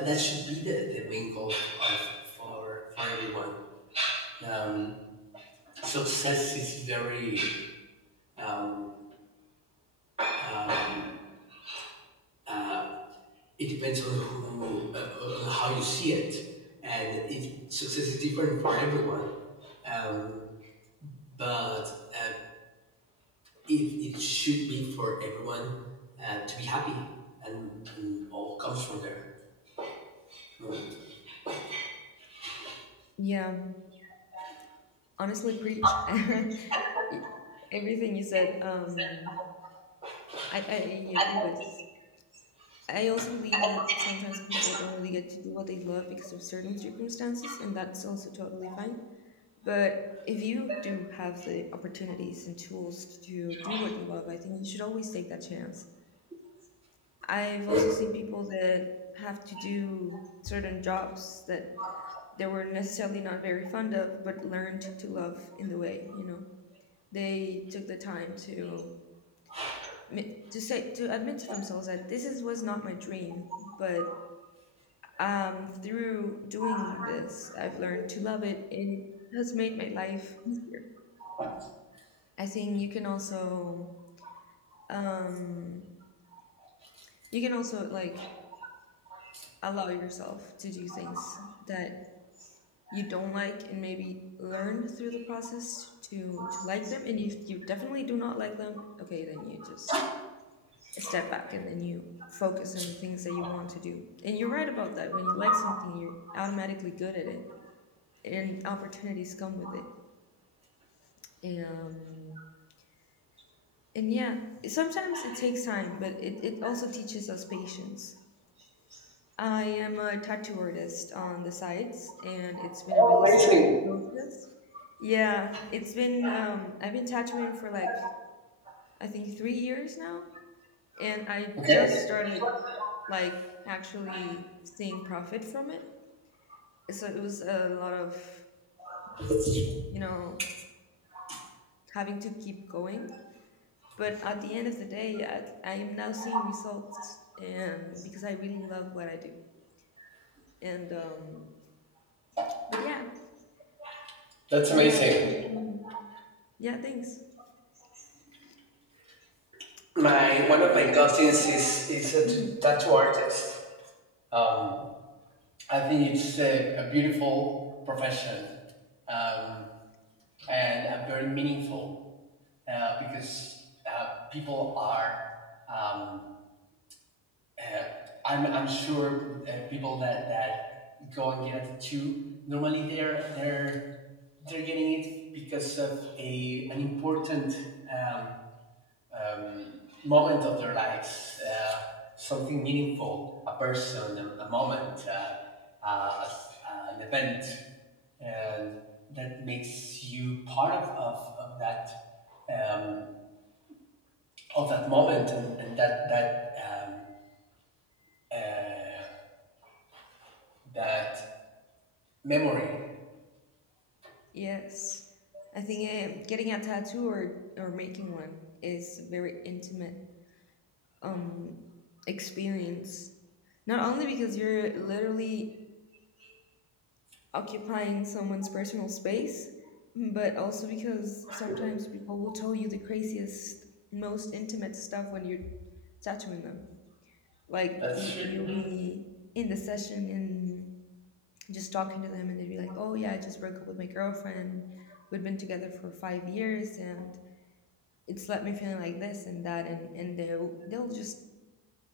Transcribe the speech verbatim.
That should be the, the main goal of, for, for everyone. Um, success is very um, um, uh, it depends on who, uh, on how you see it, and it, success is different for everyone. Um, but uh, it, it should be for everyone uh, to be happy, and, and all comes from there. Yeah, honestly, preach. Everything you said, um, I, I agree with. I also believe that sometimes people don't really get to do what they love because of certain circumstances, and that's also totally fine. But if you do have the opportunities and tools to do what you love, I think you should always take that chance. I've also seen people that have to do certain jobs that they were necessarily not very fond of, but learned to love in the way, you know. They took the time to to say to admit to themselves that this is, was not my dream, but um, through doing this, I've learned to love it, and it has made my life easier. I think you can also um, you can also like allow yourself to do things that you don't like, and maybe learn through the process to to like them. And if you definitely do not like them, okay, then you just step back and then you focus on the things that you want to do. And you're right about that. When you like something, you're automatically good at it, and opportunities come with it. Um, and yeah, sometimes it takes time, but it, it also teaches us patience. I am a tattoo artist on the sides, and it's been a Oh, really slow amazing. process. Yeah, it's been, um, I've been tattooing for like, I think three years now, and I just Okay. started like actually seeing profit from it. So it was a lot of, you know, having to keep going. But at the end of the day, I, I am now seeing results, and because I really love what I do. And um, but yeah, That's amazing. um, yeah, thanks. My one of my cousins is is a t- tattoo artist. Um, I think it's a, a beautiful profession, um, and uh, very meaningful uh, because uh, people are. Um, uh, I'm, I'm sure uh, people that, that go and get a tattoo normally they're they're they're getting it because of a an important um, um, moment of their lives, uh, something meaningful, a person, a, a moment, uh, uh, an event, and that makes you part of, of, of that um, of that moment, and, and that that um, uh, that memory. Yes, I think uh, getting a tattoo or or making one is a very intimate um experience. Not only because you're literally occupying someone's personal space, but also because sometimes people will tell you the craziest, most intimate stuff when you're tattooing them. Like That's you, you'll true. be in the session and just talking to them, and they'd be like, "Oh yeah, I just broke up with my girlfriend. We'd been together for five years, and it's left me feeling like this and that," and and they'll they'll just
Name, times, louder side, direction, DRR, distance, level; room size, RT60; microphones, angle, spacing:
voice 1, 0.0-3.6 3.9-5.0 5.3-5.5 5.8-7.8 8.4-9.1 10.2-12.0 12.5-13.2 13.6-20.4 21.0-22.5 23.6-25.9 26.2-29.3 29.8-30.0 30.3-32.9 34.3-34.8 35.8-36.1 36.7-37.5 38.3-38.4 39.0-39.4 39.7-40.7 41.1-41.5 42.7-42.9 43.2-43.3 43.5-44.1 44.5-44.8 47.4-47.6 48.6-48.8 50.7-51.0 53.5-53.9 57.7-58.0 59.5-59.7 60.1-60.2 61.8-62.2 69.5-70.0 71.5-71.6 74.0-74.2 76.6-77.1 81.2-81.7 84.2-84.3 84.8-84.9 86.6-87.0 88.1-88.3 89.1-89.5 90.9-91.5 92.9-93.0 94.5-94.6 95.7-95.8 96.4-96.7 99.6-100.1 100.8-101.2 102.3-102.4 103.3-103.5 104.4-104.5 105.4-105.7 106.3-106.4 109.6-109.8 115.1-115.4 117.5-117.6 118.9-119.1 121.2-121.3 122.5-123.8 124.7-124.9 126.2-126.4 127.3-127.5 127.8-128.1 128.7-128.8 130.9-131.1 131.6-133.3 134.1-134.5 138.8-139.9 140.4-140.6 141.1-141.5 143.8-144.0 146.2-146.4 146.9-147.0 150.0-150.1 152.4-153.0 153.8-154.2 154.5-155.5 155.8-156.2 157.8-158.0 158.4-158.5 159.6-163.9 164.3-165.1 165.7-168.6 169.1-169.8 170.4-172.0 172.7-176.3 177.6-184.0 184.4-188.4 189.1-195.5 195.8-197.7 198.2-198.7 199.1-202.1 202.5-203.1 204.5-207.1 208.3-209.2 209.6-210.4 210.7-211.4 212.2-213.0 214.0-214.1 215.3-215.4 221.1-221.2 226.2-226.3 231.3-231.7 237.8-238.6, right 1 dB, 15° right, -2 dB, 3.5 m, -30 dB
voice 2, 33.2-33.8 35.2-36.7 37.1-37.2 37.7-39.3 40.5-41.5 42.9-43.8 44.1-49.0 49.6-50.0 50.2-55.8 57.2-58.8 59.1-60.2 60.4-61.6 62.4-66.4 67.1-68.9 70.1-74.1 75.2-79.0 79.3-80.8 82.4-83.9 84.9-85.8 87.3-88.2 89.6-92.0 92.9-99.9 100.9-102.0 102.3-107.4 108.2-109.9 111.4-112.3 113.9-118.1 119.4-123.3 123.5-124.3 125.0-127.9 129.0-130.3 131.0-132.4 133.1-133.3 133.6-134.4 134.8-135.8 136.9-138.4 139.9-140.4 141.9-143.1 144.0-149.3 150.6-151.5 152.7-153.1 154.7-155.1 155.5-155.9 156.6-157.2 160.1-161.0 162.2-162.5 214.3-215.0 215.5-219.9 221.0-221.5 222.1-223.1 223.7-225.5 227.3-229.5 229.9-233.5 233.9-235.4 236.0-236.6 237.5-239.0 239.3-240.7 241.5-244.6 245.1-247.1 248.1-251.1, left 6 dB, 65° left, 8 dB, 1.4 m, -34 dB
16.0 x 6.2 x 5.1 m, 1.1 s
cardioid pair, 100°, 43 cm